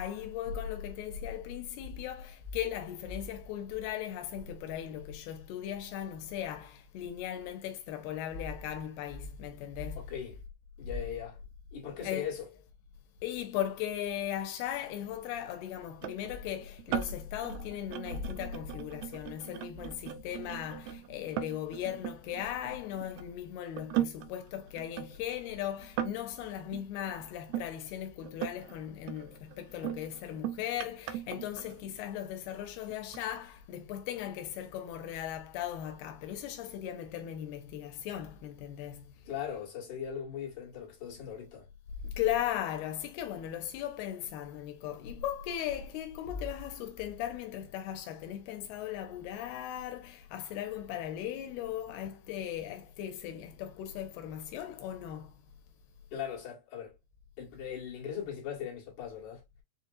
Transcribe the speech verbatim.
Ahí voy con lo que te decía al principio, que las diferencias culturales hacen que por ahí lo que yo estudie allá no sea linealmente extrapolable acá a mi país, ¿me entendés? Ok, ya, ya, ya. ¿Y por qué sería eh, eso? Y porque allá es otra, digamos, primero que los estados tienen una distinta configuración, no es el mismo el sistema eh, de gobierno que hay, no es el mismo los presupuestos que hay en género, no son las mismas las tradiciones culturales con en respecto a lo que es ser mujer, entonces quizás los desarrollos de allá después tengan que ser como readaptados acá, pero eso ya sería meterme en investigación, ¿me entendés? Claro, o sea, sería algo muy diferente a lo que estás haciendo ahorita. Claro, así que bueno, lo sigo pensando, Nico. ¿Y vos qué, qué, cómo te vas a sustentar mientras estás allá? ¿Tenés pensado laburar, hacer algo en paralelo a este, a este a estos cursos de formación o no? Claro, o sea, a ver, el, el ingreso principal sería mis papás, ¿verdad?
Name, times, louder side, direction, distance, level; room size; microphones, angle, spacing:
voice 1, 0.0-10.0 12.0-12.3 13.2-39.1 42.0-55.4, left 10 dB, 90° left, 2.6 m, -37 dB
voice 2, 10.0-10.4 10.8-11.4 11.7-12.5 39.3-41.7 56.1-57.0 57.4-59.4, left 8 dB, 55° left, 3.1 m, -39 dB
sound 1, 16.0-23.2 23.8-27.7 28.2-28.8 29.1-32.2 32.9-33.4, right 12 dB, 85° right, 2.6 m, -38 dB
6.6 x 2.5 x 2.5 m
omnidirectional pair, 4.4 m